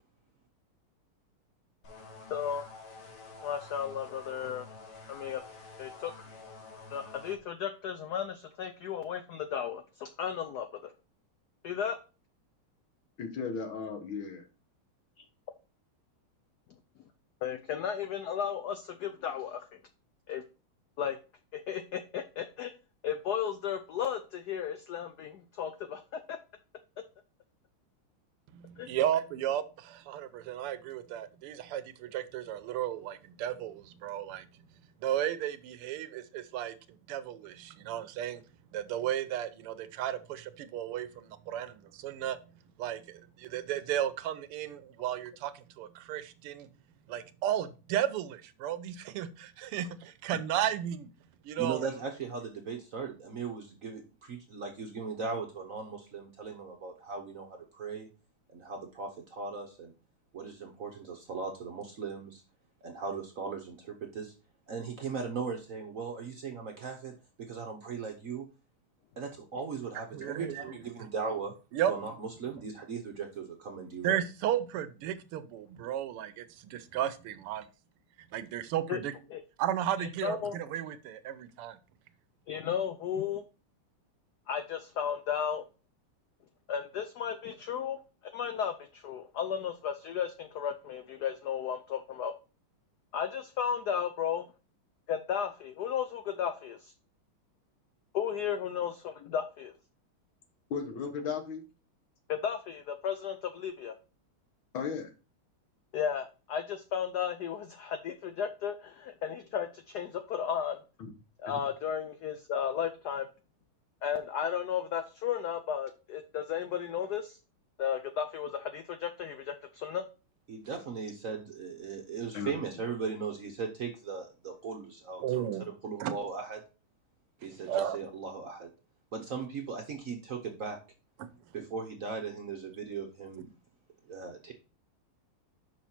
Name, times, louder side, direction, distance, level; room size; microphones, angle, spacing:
sound 1, 1.8-7.4, left 3 dB, 50° left, 2.0 m, -49 dB
voice 1, 2.3-2.7 3.4-4.7 5.1-5.4 5.8-6.1 6.9-10.9 11.6-12.0 17.4-19.8 20.3-20.4 21.0-21.2 21.5-22.7 23.0-26.4 28.8-28.9 78.9-79.0 79.3-79.4 80.0-80.6 82.5-83.4 84.5-85.6 86.7-88.0 88.3-92.3 93.1-94.5 95.1-96.9 98.1-99.7 102.3-103.9 105.9-110.8 111.4-113.3 114.0-117.4 117.8-120.0, left 8 dB, 85° left, 0.8 m, -34 dB
voice 2, 13.2-14.5 100.7-101.6 104.7-105.1 111.0-111.1 111.5-111.6 122.3-122.6, left 5 dB, 65° left, 2.0 m, -36 dB
voice 3, 28.5-34.5 35.0-36.7 37.1-38.4 38.7-42.4 42.8-46.7 47.1-51.1 51.4-51.9 70.1-70.8 71.7-71.9 74.0-77.7 78.3-79.1 79.6-81.8 125.2-125.6 126.0-126.1 127.7-128.0 131.2-131.3, right 11 dB, 90° right, 1.6 m, -34 dB
voice 4, 51.6-58.1 58.5-59.9 60.3-62.4 62.8-64.3 64.7-68.4 69.2-71.5 71.9-74.2 120.5-125.5 125.8-126.6 127.4-128.7 129.1-130.8 131.5-133.5 134.1-134.5, right 5 dB, 55° right, 0.9 m, -38 dB
6.1 x 5.6 x 4.3 m
omnidirectional pair, 2.4 m